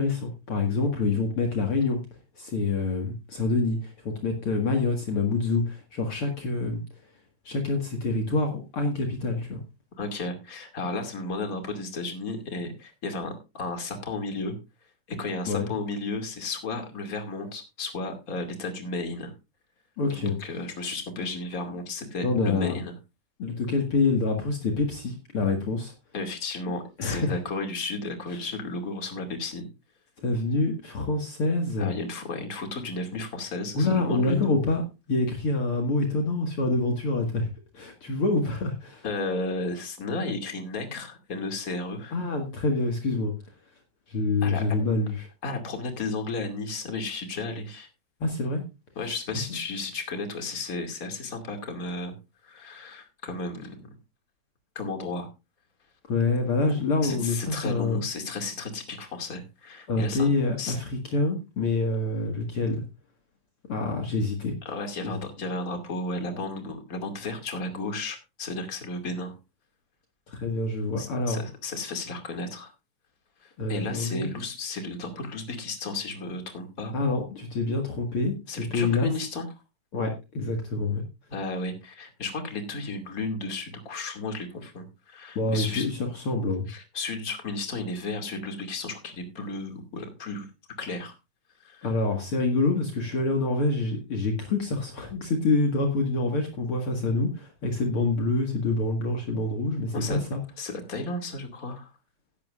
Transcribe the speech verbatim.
intéressant. Par exemple, ils vont te mettre La Réunion, c'est euh, Saint-Denis. Ils vont te mettre euh, Mayotte, c'est Mamoudzou. Genre, chaque, euh, chacun de ces territoires a une capitale, tu vois. Ok. Alors là, ça me demandait un drapeau des États-Unis et il y avait un, un sapin au milieu. Et quand il y a un sapin Ouais, au milieu, c'est soit le Vermont, soit euh, l'État du Maine. ok. Donc euh, je me suis trompé, j'ai mis Vermont, Là, c'était on le a... Maine. De quel pays est le drapeau? C'était Pepsi, la réponse. Et effectivement, c'est la Corée du Sud. Et la Corée du Sud, le logo ressemble à Pepsi. C'est avenue française. Ah, il y a une, pho- ouais, une photo d'une avenue française, je me Oula, on demande est le d'accord ou nom. pas? Il y a écrit un mot étonnant sur la devanture. Là, t'as- Tu le vois ou pas? Euh, non, il y a écrit Necre, N E C R E. Ah, très bien, excuse-moi. Ah Je- la, J'avais la, mal lu. ah, la promenade des Anglais à Nice. Ah, mais j'y suis déjà allé. Ah, c'est vrai? Ouais, je sais pas si tu, si tu connais, toi, c'est c'est- c'est assez sympa comme, euh, comme, euh, comme endroit. Ouais, bah là, je- là, C'est on est c'est face à très long, un, c'est très, c'est très typique français. un Et là, c'est un- pays euh, c'est- africain, mais euh, lequel? Ah, j'ai hésité. ah ouais, il y J'ai avait un, dra- hésité. il y avait un drapeau, ouais, la bande, la bande verte sur la gauche, ça veut dire que c'est le Bénin. Très bien, je vois. Ça, Alors, ça, c'est facile à reconnaître. Et euh, là, c'est bande- l'Ouz- c'est le drapeau de l'Ouzbékistan, si je me trompe ah pas. non, tu t'es bien trompé. C'est Ce le pays-là, c- Turkménistan? ouais, exactement. Ouais. Ah oui. Mais je crois que les deux, il y a une lune dessus, du coup, je- moi, je les confonds. Mais Bon, celui, ça ressemble, hein. celui du Turkménistan, il est vert, celui de l'Ouzbékistan, je crois qu'il est bleu, ou euh, plus, plus clair. Alors, c'est rigolo parce que je suis allé en Norvège et j'ai et j'ai cru que ça ressemblait, que c'était le drapeau du Norvège qu'on voit face à nous, avec cette bande bleue, ces deux bandes blanches et bandes rouges, mais Non, c'est c'est pas la, ça. c'est la Thaïlande, ça, je crois.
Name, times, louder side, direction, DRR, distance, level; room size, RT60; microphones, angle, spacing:
voice 1, 0.0-2.0 2.3-6.8 7.4-9.6 15.4-15.7 20.0-20.3 22.2-22.7 23.4-25.9 27.0-27.4 30.2-31.9 33.7-34.8 35.1-39.0 42.1-43.3 44.1-45.3 48.2-48.6 49.3-49.6 56.1-58.0 59.9-62.8 63.7-64.5 65.0-65.1 70.3-71.4 73.6-74.3 76.9-79.1 79.9-81.0 85.3-86.7 91.8-100.4, left 3 dB, 75° left, 3 dB, 1.2 m, -26 dB
voice 2, 10.0-14.5 15.1-19.3 20.1-22.9 26.1-29.7 31.8-34.6 39.0-42.1 44.4-44.6 45.4-47.9 48.9-52.1 52.4-53.9 54.7-55.3 56.6-56.7 57.0-60.3 60.6-60.8 64.6-69.3 71.0-72.7 73.4-76.9 78.5-79.5 81.3-85.9 86.7-90.4 90.8-91.1 91.6-91.9 99.9-100.2 100.6-101.9, left 3 dB, 30° left, 5 dB, 1.5 m, -33 dB
15.5 x 11.0 x 2.5 m, 0.26 s
omnidirectional pair, 5.5 m